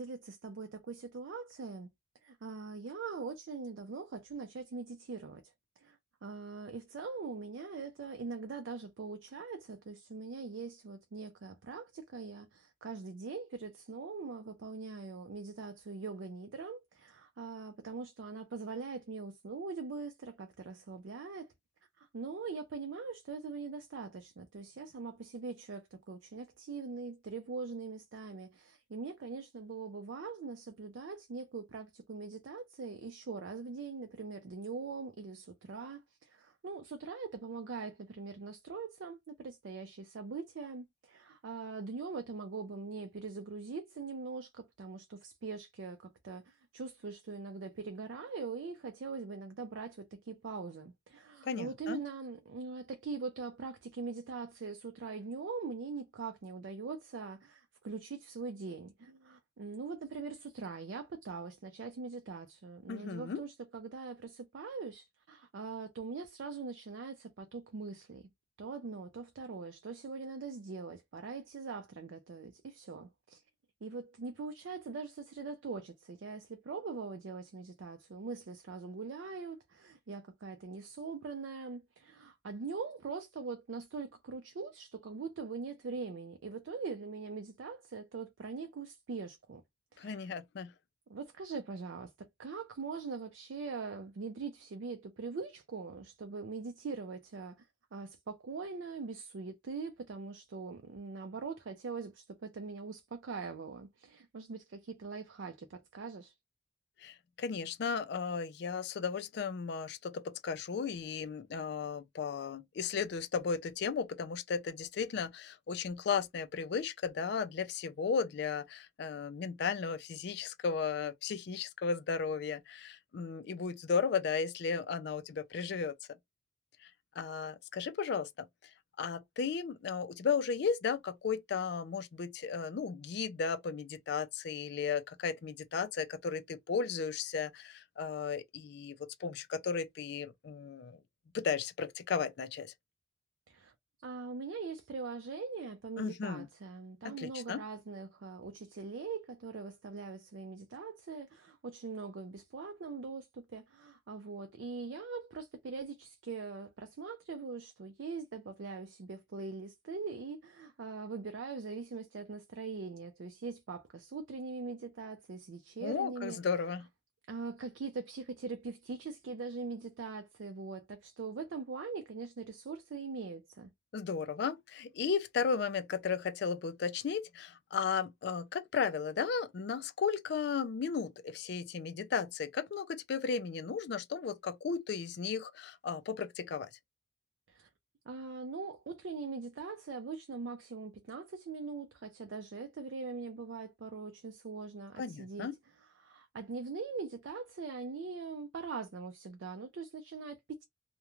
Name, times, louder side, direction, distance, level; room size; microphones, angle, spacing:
voice 1, 0.0-1.9 2.2-5.4 5.8-21.5 22.0-46.0 46.2-68.3 68.6-73.4 73.8-89.6 89.9-90.3 91.1-106.3 143.5-143.7 144.0-166.4 167.3-173.7 187.5-187.7 188.1-195.5 196.0-200.6, right 4 dB, 70° right, 0.4 m, -42 dB
voice 2, 51.4-52.0 62.9-63.4 90.0-90.7 107.0-126.0 126.8-126.9 127.2-128.3 129.0-141.0 141.3-142.7 146.0-146.5 147.0-147.6 165.8-166.9 173.9-186.7 195.0-195.5, left 6 dB, 55° left, 0.3 m, -35 dB
2.3 x 2.1 x 2.9 m
head